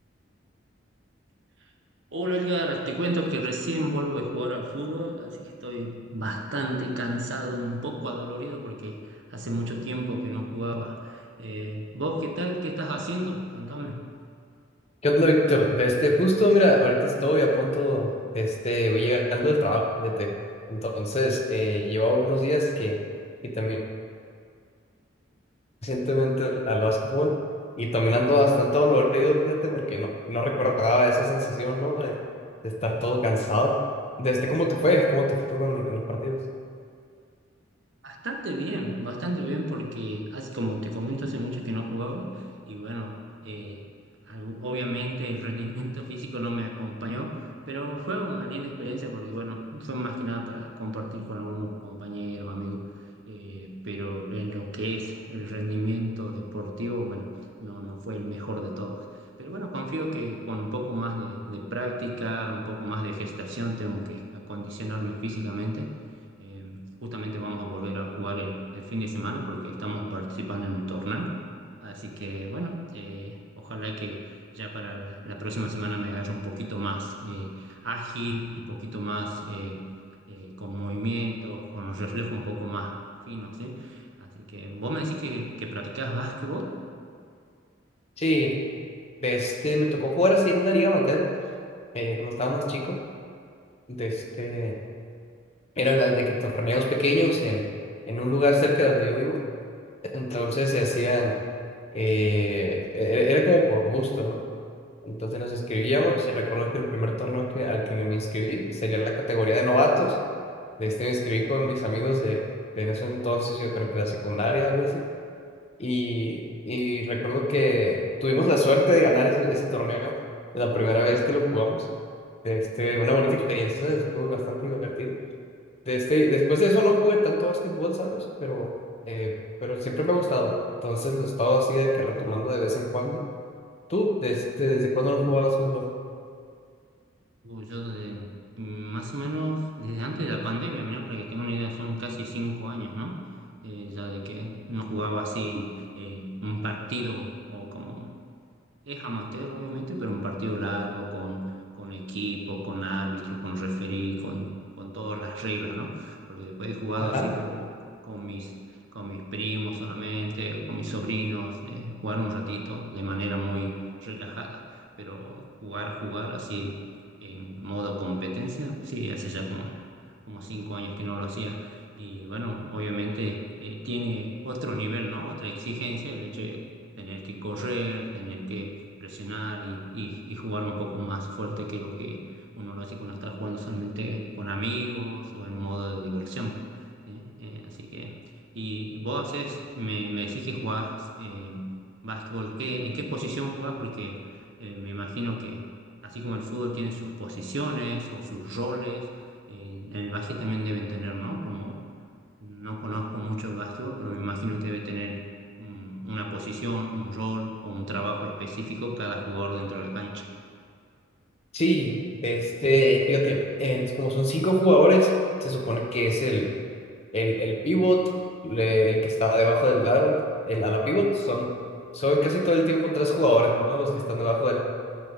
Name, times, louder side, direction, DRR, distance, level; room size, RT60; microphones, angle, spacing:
voice 1, 2.1-14.0 38.0-43.8 44.2-52.8 53.3-57.3 57.6-59.0 59.4-65.9 66.4-71.3 71.8-79.8 80.3-83.0 83.3-86.7 137.4-138.3 138.6-143.1 143.6-148.1 148.9-151.4 151.7-154.5 154.8-157.7 158.0-158.5 158.9-163.7 164.0-164.6 165.0-166.7 167.2-169.7 170.3-176.6 177.0-178.7 179.0-186.5 187.1-188.2 188.5-191.6 192.0-194.1 194.6-195.6 196.0-199.1 199.5-201.8 202.4-205.2 205.6-210.3, right 1 dB, 75° right, 2 dB, 1.1 m, -33 dB
voice 2, 15.0-20.3 20.7-23.0 23.4-23.8 25.8-27.3 27.8-32.2 32.6-33.7 34.2-36.4 88.2-88.6 89.2-91.3 91.9-93.0 93.9-94.7 95.8-97.6 98.1-99.4 100.1-101.3 101.9-104.4 105.0-110.2 110.8-112.4 112.7-115.0 115.8-120.1 120.5-121.9 122.4-125.2 125.9-128.7 129.0-129.3 129.6-130.5 130.8-133.2 133.9-135.8 157.0-157.3 211.5-215.1 215.4-216.5 217.1-218.0 218.4-220.2 220.5-221.5 221.9-224.6, left 1 dB, 35° left, 1 dB, 1.0 m, -24 dB
13.5 x 6.3 x 3.6 m, 2.2 s
head